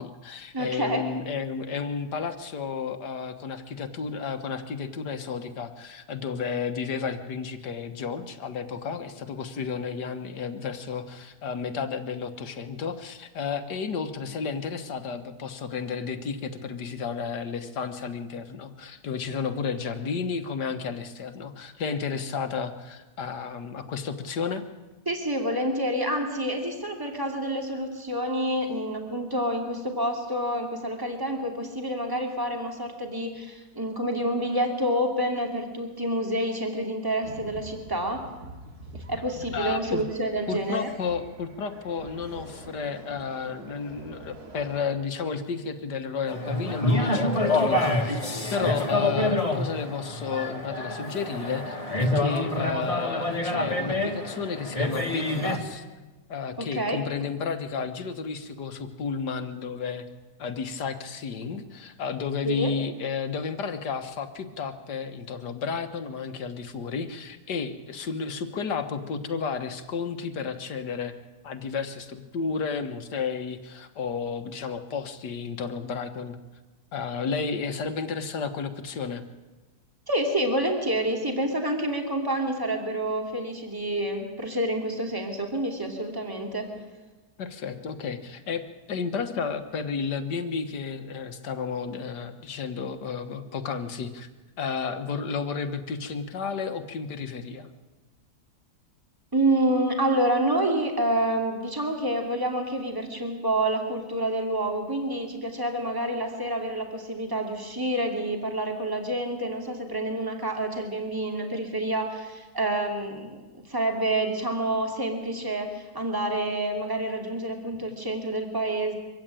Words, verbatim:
È un, Ok. è un- è un palazzo eh, con architettura, eh, con architettura esotica eh, dove viveva il principe George all'epoca, è stato costruito negli anni, eh, verso eh, metà de- dell'Ottocento eh, e inoltre se l'è interessata posso prendere dei ticket per visitare le stanze all'interno, dove ci sono pure giardini come anche all'esterno. Lei è interessata a, a questa opzione? Sì, sì, volentieri. Anzi, esistono per caso delle soluzioni in, appunto in questo posto, in questa località, in cui è possibile magari fare una sorta di, mm, come dire, un biglietto open per tutti i musei, i centri di interesse della città? È possibile una Eh, pur- soluzione del genere? purtroppo, purtroppo non offre, eh, n- per diciamo, il ticket del Royal Pavilion non ci offre troppo, però eh, cosa le posso in pratica suggerire è che eh, c'è un'applicazione che si chiama Big Bus, eh, Ok. che comprende in pratica il giro turistico su Pullman dove, eh, di sightseeing, eh, dove, Sì. vi- eh, dove in pratica fa più tappe intorno a Brighton ma anche al di fuori e sul- su quell'app può trovare sconti per accedere a diverse strutture, musei o diciamo posti intorno a Brighton. Eh, lei eh, sarebbe interessata a quell'opzione? Sì, sì, volentieri. Sì, penso che anche i miei compagni sarebbero felici di procedere in questo senso, quindi sì, assolutamente. Perfetto, ok. E, e in pratica per il B and B che eh, stavamo eh, dicendo eh, poc'anzi, eh, vor- lo vorrebbe più centrale o più in periferia? Mm, allora, noi ehm, diciamo che vogliamo anche viverci un po' la cultura del luogo, quindi ci piacerebbe magari la sera avere la possibilità di uscire, di parlare con la gente. Non so se prendendo una casa, cioè il B and B in periferia, ehm, sarebbe diciamo semplice andare magari a raggiungere appunto il centro del paese.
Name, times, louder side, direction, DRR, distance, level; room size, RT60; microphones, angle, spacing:
voice 1, 0.0-24.6 39.5-40.0 40.5-55.8 56.3-60.0 60.4-71.1 71.4-76.4 76.9-79.2 87.4-94.3 94.6-97.7, left 5 dB, 90° left, 8 dB, 1.9 m, -32 dB
voice 2, 0.5-1.0 25.1-38.2 39.1-40.9 56.6-57.0 62.5-62.7 80.1-86.7 99.3-113.4 113.7-119.0, right 1 dB, 15° right, 2 dB, 2.7 m, -28 dB
Bungee girl Bloukrans Bridge, 37.2-44.8, right 1 dB, 70° right, 2.9 m, -45 dB
sound 1, 46.3-55.6, left 2 dB, 20° left, 2.0 m, -27 dB
24.0 x 15.5 x 9.1 m, 1.2 s
omnidirectional pair, 1.7 m